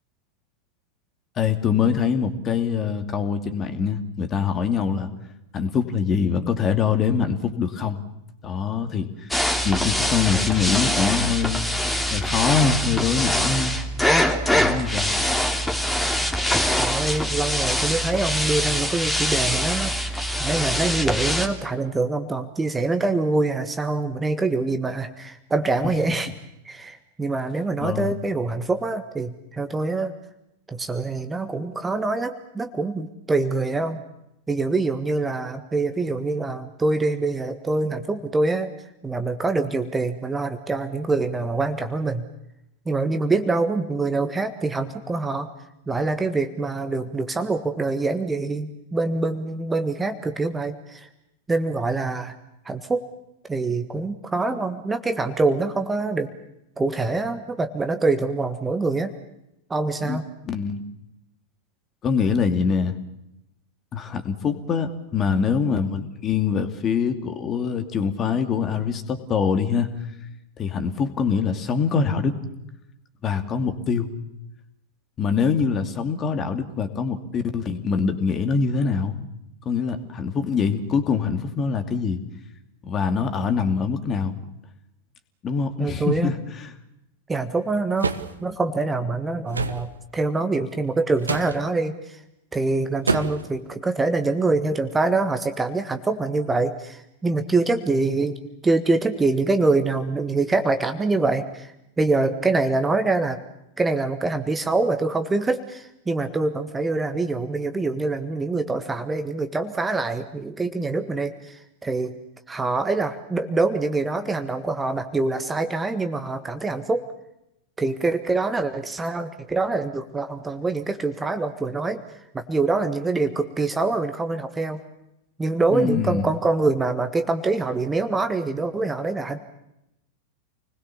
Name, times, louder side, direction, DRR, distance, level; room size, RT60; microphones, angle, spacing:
voice 1, 1.4-5.1 5.5-8.0 8.4-9.3 9.6-11.7 12.1-13.8 14.5-15.2 25.8-25.9 27.8-28.1 60.0-60.2 60.5-60.8 62.0-63.0 63.9-69.9 70.6-72.4 73.2-74.1 75.2-79.2 79.6-82.2 82.8-84.3 85.4-86.7 125.7-126.2, left 6 dB, 25° left, 8 dB, 2.5 m, -24 dB
sound 1, 9.3-21.5, equal, 5° left, 2.7 m, -23 dB
voice 2, 16.8-26.3 26.6-30.1 30.7-34.0 34.5-38.7 39.0-42.3 42.8-45.5 45.9-51.1 51.5-52.3 52.6-53.1 53.5-56.3 56.8-59.1 59.7-60.2 65.7-65.8 85.8-86.3 87.3-88.1 88.4-92.2 92.5-98.4 98.6-103.4 103.8-112.1 112.5-117.0 117.8-124.8 125.4-129.4, right 3 dB, 10° right, 8 dB, 1.6 m, -25 dB
sound 2, 88.0-88.3 89.5-89.8 91.2-91.6 93.1-93.5, right 4 dB, 75° right, 1.5 m, -25 dB
29.0 x 21.0 x 7.1 m, 0.85 s
figure-of-eight pair, 90°, 0 cm